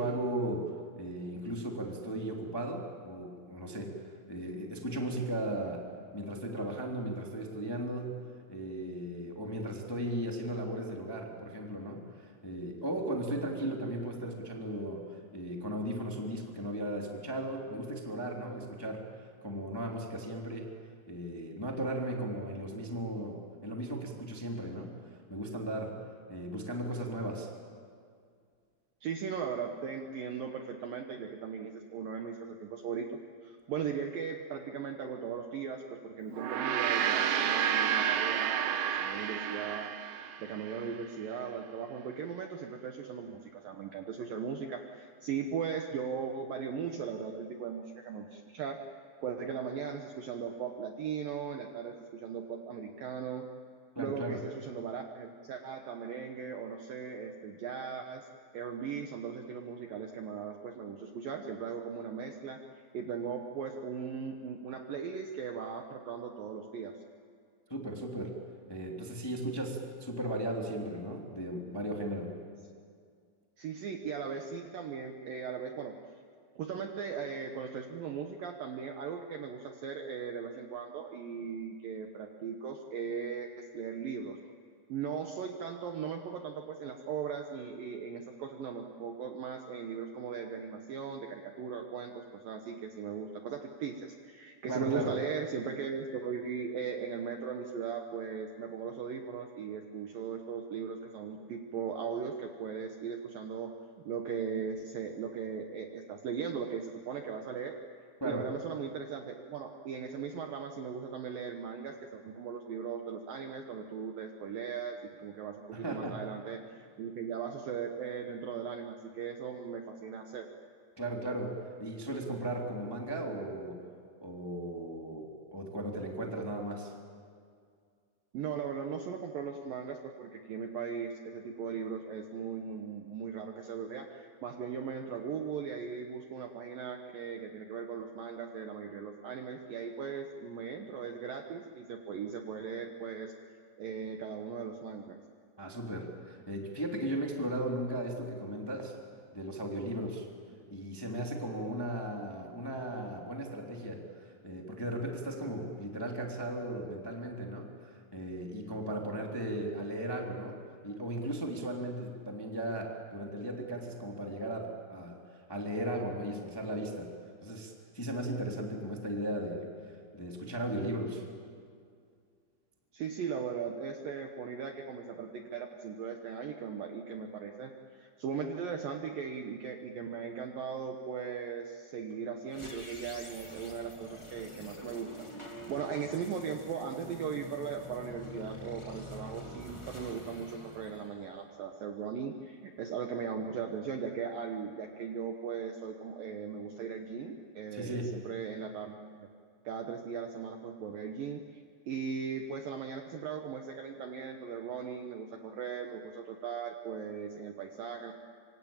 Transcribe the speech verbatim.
Hago, eh, incluso cuando estoy ocupado, o no sé, eh, escucho música mientras estoy trabajando, mientras estoy estudiando, eh, o mientras estoy haciendo labores del hogar, por ejemplo, ¿no? Eh, o cuando estoy tranquilo también puedo estar escuchando eh, con audífonos un disco que no había escuchado. Me gusta explorar, ¿no? Escuchar como nueva música siempre, eh, no atorarme como en, los mismo, en lo mismo que escucho siempre, ¿no? Me gusta andar eh, buscando cosas nuevas. Sí, sí, no, la verdad te entiendo perfectamente, ya que también ese es uno de mis pasatiempos favoritos. Bueno, diría que prácticamente hago todos los días, pues porque mi tiempo libre, de universidad, de camino a la universidad, al trabajo, en cualquier momento siempre estoy escuchando música, o sea, me encanta escuchar música. Sí, pues yo varío mucho, la verdad, el tipo de música que me gusta escuchar. Puede ser que en la mañana esté escuchando pop latino, en la tarde esté escuchando pop americano, luego claro, claro. esté escuchando bachata, merengue, o no sé, este, jazz, R and B, son dos estilos musicales que más pues me gusta escuchar. Siempre hago como una mezcla y tengo pues un, un, una playlist que va tratando todos los días. Súper, súper. Eh, entonces sí, escuchas súper variado siempre, ¿no? De varios géneros. Sí, sí, y a la vez sí también, eh, a la vez, bueno, justamente eh, cuando estoy escuchando música, también algo que me gusta hacer eh, de vez en cuando y que practico eh, es leer libros. No soy tanto, no me enfoco tanto pues en las obras y, y en esas cosas, no, me enfoco más en libros como de, de animación, de caricatura, cuentos, cosas así que sí me gusta, cosas ficticias, que claro, sí me gusta claro. leer. Siempre que estoy eh, en el metro de mi ciudad, pues me pongo los audífonos y escucho estos libros que son tipo audios que puedes ir escuchando lo que, se, lo que eh, estás leyendo, lo que se supone que vas a leer. La verdad me suena muy interesante. Bueno, y en esa misma rama sí me gusta también leer mangas, que son como los libros de los animes, donde tú te spoileas y como que vas un poquito más adelante de lo que ya va a suceder eh, dentro del anime. Así que eso me fascina hacer. Claro, claro. ¿Y sueles comprar como manga o, o, o cuando te lo encuentras nada más? No, la verdad no suelo comprar los mangas, pues porque aquí en mi país ese tipo de libros es muy, muy, muy raro que se vea. Más bien yo me entro a Google y ahí busco una página que, que tiene que ver con los mangas de la mayoría de los animes y ahí pues me entro, es gratis y se puede, y se puede leer pues eh, cada uno de los mangas. Ah, súper. Eh, fíjate que yo no he explorado nunca esto que comentas de los audiolibros y se me hace como una, una buena estrategia, eh, porque de repente estás como literal cansado mentalmente, ¿no? Eh, y como para ponerte a leer algo, ¿no? Y, o incluso visualmente también ya durante el día te cansas como para llegar a, a, a leer algo, ¿no? Y expresar la vista. Entonces sí se me hace interesante como esta idea de, de escuchar audiolibros. Sí, sí, la verdad, este fue una idea que comencé a practicar a principios de este año y que me, y que me parece sumamente interesante y que, y, que, y que me ha encantado pues seguir haciendo y creo que ya es una de las cosas que, que más me gusta. Bueno, en ese mismo tiempo, antes de yo ir para la, para la universidad o para el trabajo, sí, también me gusta mucho correr en la mañana, o sea, hacer running es algo que me llama mucho la atención, ya que, al, ya que yo pues soy como, eh, me gusta ir al gym, eh, sí, sí. siempre en la tarde, cada tres días a la semana pues voy al gym. Y pues en la mañana siempre hago como ese calentamiento de running, me gusta correr, me gusta trotar, pues en el paisaje,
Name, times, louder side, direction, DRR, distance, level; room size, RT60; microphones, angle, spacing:
voice 1, 0.0-3.9 4.3-5.8 6.1-8.1 8.5-20.7 21.1-24.9 25.3-26.0 26.3-27.5 53.9-54.4 67.7-68.4 68.7-72.3 94.7-95.1 108.2-108.4 115.7-116.2 121.0-123.8 124.2-126.9 145.6-148.9 149.3-150.3 150.7-167.1 167.4-171.2 197.7-198.1, right 1 dB, 10° left, 0 dB, 1.6 m, -36 dB
voice 2, 29.0-40.1 40.4-48.8 49.2-53.5 54.0-58.3 58.5-67.0 73.6-76.0 76.6-84.4 84.9-103.7 104.1-107.8 108.2-120.5 128.3-143.3 143.8-145.2 172.9-199.3 199.6-208.1, right 6 dB, 70° right, 4 dB, 2.2 m, -38 dB
Gong, 36.3-40.9, right 9 dB, 90° right, 3.9 m, -30 dB
sound 1, 182.5-191.7, left 1 dB, 45° left, 0.3 m, -46 dB
26.0 x 25.5 x 8.8 m, 2.2 s
omnidirectional pair, 5.4 m